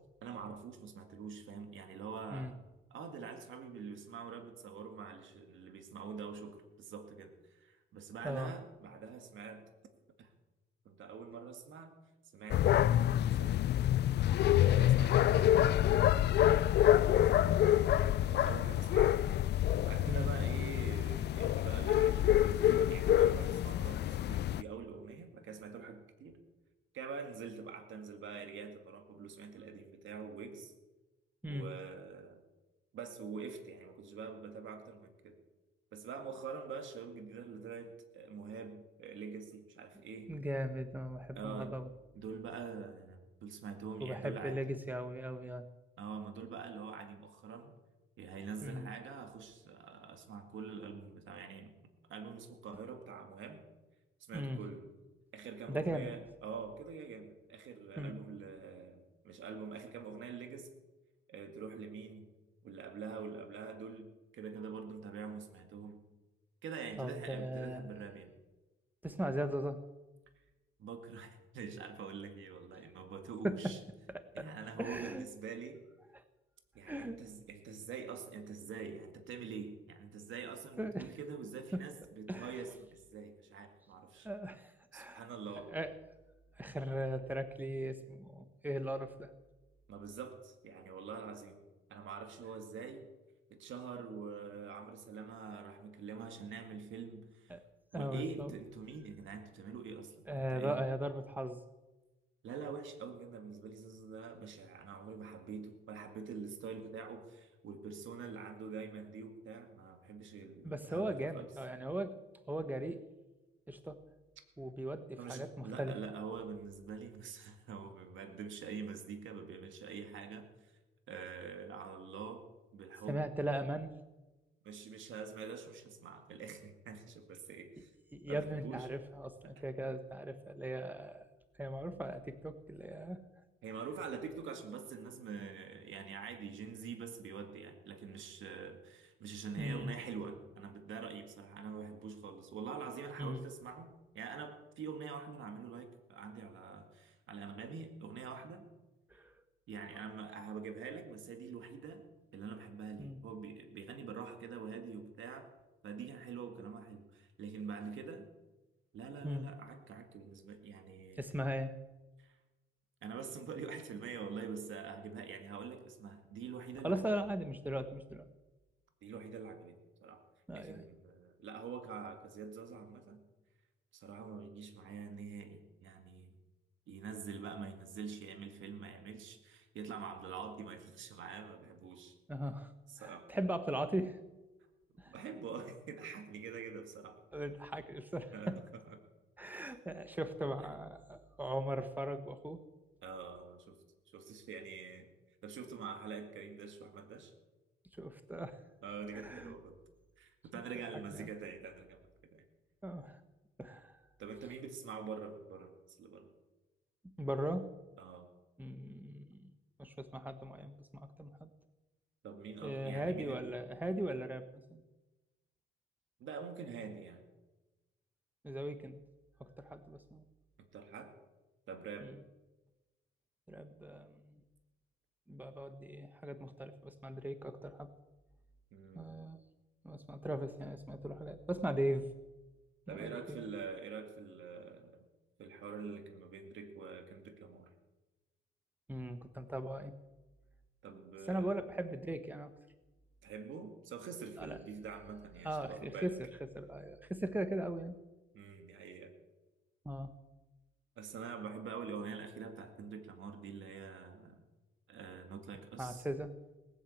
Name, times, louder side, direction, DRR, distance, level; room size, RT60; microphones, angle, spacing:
voice 1, 0.2-2.6 2.9-9.7 10.2-10.3 10.9-11.9 12.3-13.6 14.6-15.7 16.9-19.3 19.9-26.4 26.9-30.7 31.5-32.4 32.9-35.4 35.9-40.3 41.3-41.8 42.1-44.6 46.0-47.7 48.2-51.7 52.1-53.6 54.3-54.9 55.3-60.7 61.3-62.3 62.6-66.0 66.6-68.3 70.8-73.8 74.3-75.8 76.7-84.3 84.9-85.8 89.9-91.6 91.9-93.1 93.5-97.6 97.9-100.8 102.4-111.5 115.2-120.7 121.1-122.4 122.7-123.3 124.6-127.9 128.3-128.9 129.4-129.5 133.6-148.7 149.7-152.0 152.3-155.5 155.8-158.2 158.9-161.4 162.2-162.4 163.0-167.2 169.0-169.8 170.0-170.2 170.5-173.2 173.9-176.3 176.9-182.2 182.9-183.2 185.1-187.2 188.3-189.0 190.6-190.7 193.0-193.8 194.1-195.1 195.4-197.3 198.8-199.8 200.2-202.0 202.3-202.4 204.2-206.3 208.0-208.3 212.2-213.4 216.2-217.2 220.7-221.1 221.7-222.1 228.7-229.1 232.9-235.0 235.4-237.7 240.8-241.5 243.2-246.2 248.3-249.1 251.0-254.4 254.9-256.1, right 6 dB, 75° right, 6 dB, 2.1 m, -46 dB
sound 1, 12.5-24.6, left 12 dB, 60° left, 0.5 m, -27 dB
voice 2, 40.3-41.9 44.0-45.7 48.6-48.9 54.3-54.6 55.7-56.1 58.0-58.1 67.0-67.9 69.0-69.8 73.4-73.8 74.4-74.5 74.8-75.2 76.9-77.2 80.8-81.1 81.7-81.9 82.3-82.6 84.2-85.3 85.6-85.9 86.6-89.3 97.5-97.6 97.9-98.5 100.3-101.6 110.6-112.2 112.5-113.0 113.7-114.0 114.6-116.1 123.1-123.9 128.1-131.2 131.6-133.2 139.6-139.9 143.2-143.4 149.1-149.3 153.0-153.2 159.2-159.4 161.2-161.7 166.8-168.3 170.5-170.8 182.3-182.7 183.0-184.2 185.0-185.1 187.3-188.6 189.4-192.6 197.9-198.6 199.2-199.5 201.1-201.3 202.8-203.2 203.6-203.9 207.0-207.7 208.6-209.5 209.8-211.5 212.6-214.8 218.4-219.0 219.4-220.2 222.0-222.1 223.5-224.4 225.3-227.9 228.9-229.4 229.8-232.1 232.9-233.4 238.9-239.9 241.3-242.5 244.4-244.6 245.4-246.3 246.5-248.0 249.8-250.1 255.8-256.3, right 1 dB, 10° right, 9 dB, 1.4 m, -39 dB
19.0 x 9.1 x 8.0 m, 1.1 s
cardioid pair, 90°, 20 cm